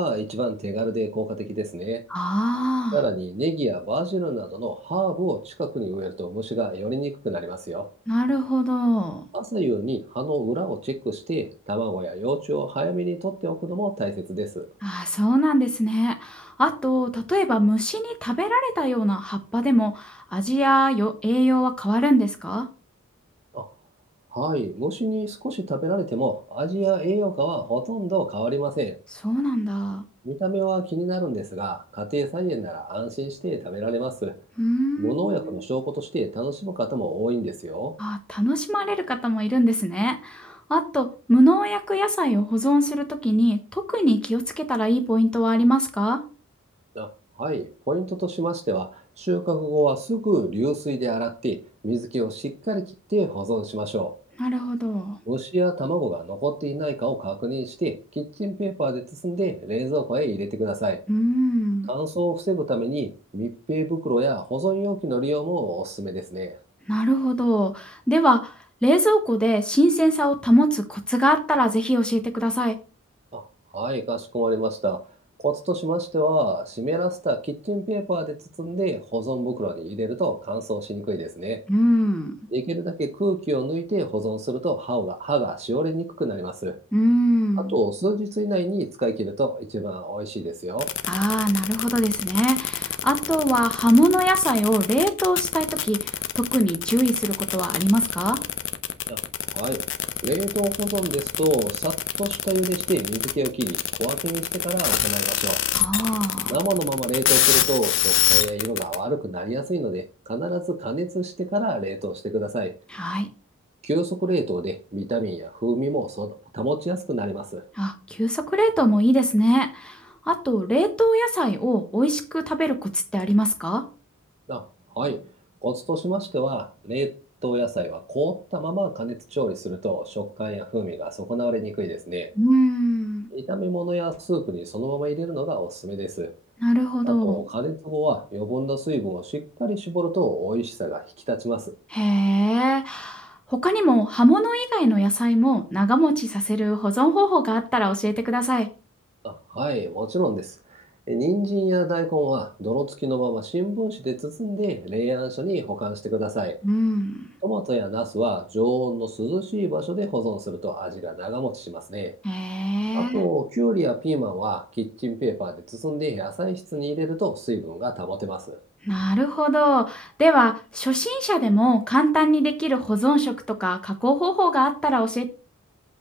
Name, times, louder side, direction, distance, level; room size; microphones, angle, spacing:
voice 1, 0.0-2.0 2.9-7.9 9.3-14.7 23.5-23.7 24.3-28.9 30.2-34.3 35.0-37.9 46.9-47.1 47.4-51.6 51.8-52.8 53.1-54.1 55.3-61.0 61.9-66.6 73.3-73.5 73.7-75.0 75.4-81.6 82.5-86.7 87.7-90.9 99.1-99.2 99.5-99.8 100.2-105.6 106.5-112.7 113.8-117.6 124.5-124.6 124.9-125.2 125.6-127.1 127.4-132.3 133.3-136.3 137.0-141.7 149.2-156.5 157.4-162.1 162.9-168.6, right 1 dB, 30° right, 0.8 m, -26 dB
voice 2, 2.1-3.0 8.1-9.2 14.8-22.7 29.2-30.0 34.6-35.6 38.0-46.2 54.4-55.2 61.1-61.9 66.9-68.5 68.8-72.7 81.7-82.3 86.9-87.7 91.1-98.4 105.7-106.6 112.9-113.3 117.8-123.8 132.3-133.3 136.6-137.4 141.9-148.7 156.6-157.2 162.2-163.2 168.9-173.3 173.6-175.3, equal, 5° left, 1.2 m, -22 dB
sound 1, 90.8-109.0, left 12 dB, 55° left, 0.8 m, -24 dB
8.3 x 4.3 x 6.9 m
head